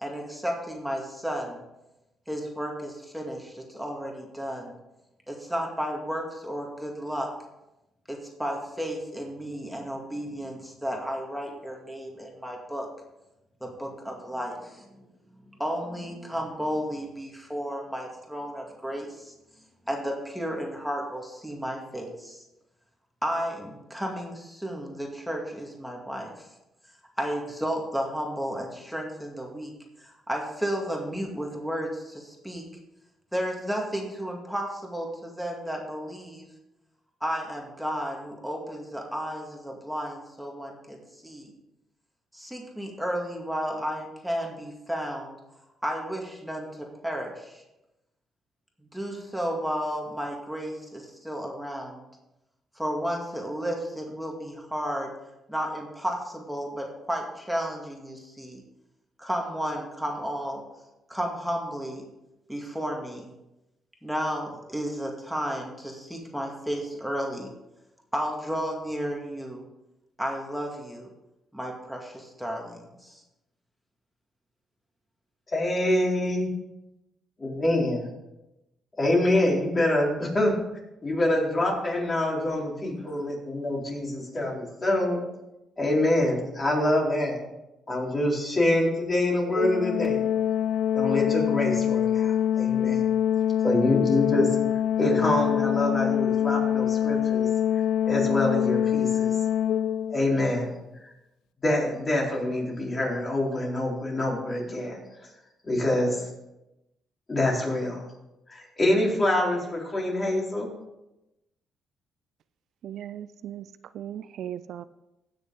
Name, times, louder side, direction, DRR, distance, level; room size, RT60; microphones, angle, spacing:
voice 1, 0.0-1.6 2.3-4.8 5.3-7.3 8.1-12.9 13.6-15.0 15.4-19.3 19.9-22.4 23.2-26.5 27.2-29.7 30.0-32.6 33.3-36.5 37.2-41.5 42.3-45.4 45.8-47.6 48.9-52.1 52.8-55.1 55.5-58.6 59.2-60.6 61.1-62.1 62.5-63.3 64.0-67.5 68.1-69.7 70.2-71.1 71.5-73.2, equal, ahead, 0 dB, 2.1 m, -33 dB
voice 2, 75.5-76.5 77.4-78.1 79.0-80.5 81.0-85.2 85.8-87.4 87.9-90.2 90.9-93.0 93.6-94.5 95.0-97.5 98.1-99.3 100.1-100.7 101.6-105.0 105.6-106.3 107.3-108.0 108.5-110.7, left 1 dB, 30° left, -3 dB, 4.1 m, -25 dB
Organ, 89.5-100.4, left 10 dB, 80° left, 0.3 m, -25 dB
voice 3, 112.8-113.7 113.9-114.8, right 10 dB, 70° right, 14 dB, 0.4 m, -37 dB
16.5 x 6.7 x 3.8 m, 0.94 s
cardioid pair, 90°, 0 cm